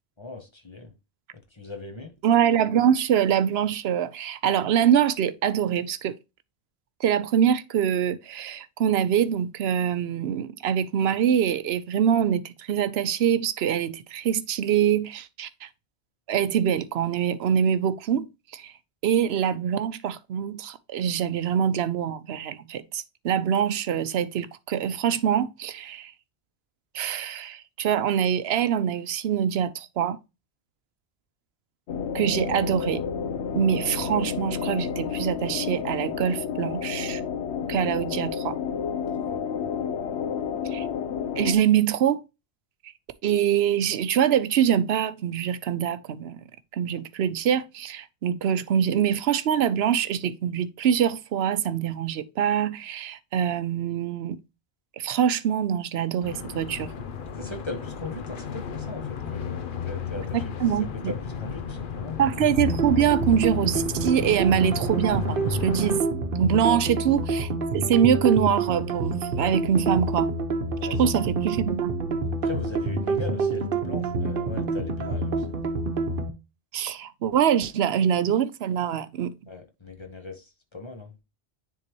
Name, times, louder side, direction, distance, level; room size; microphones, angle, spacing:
voice 1, 0.2-0.9 1.5-2.1 39.2-39.4 57.3-60.5 61.1-62.1 66.6-66.8 70.8-71.2 72.4-75.6 79.5-81.2, left 3 dB, 25° left, 1.3 m, -39 dB
voice 2, 2.2-6.2 7.0-15.7 16.3-18.3 18.5-18.7 19.0-26.1 26.9-30.2 32.1-33.0 33.5-37.2 37.7-38.6 40.6-40.9 41.4-42.2 43.2-46.4 46.7-54.4 55.0-56.9 60.3-61.1 62.2-66.1 66.4-70.3 71.0-71.9 76.7-79.3, right 9 dB, 75° right, 0.9 m, -24 dB
sound 1, 31.9-41.5, left 7 dB, 90° left, 1.0 m, -30 dB
sound 2, 56.2-66.0, left 6 dB, 55° left, 0.8 m, -34 dB
sound 3, 62.6-76.3, right 3 dB, 60° right, 1.0 m, -27 dB
9.6 x 3.7 x 3.0 m
omnidirectional pair, 1.1 m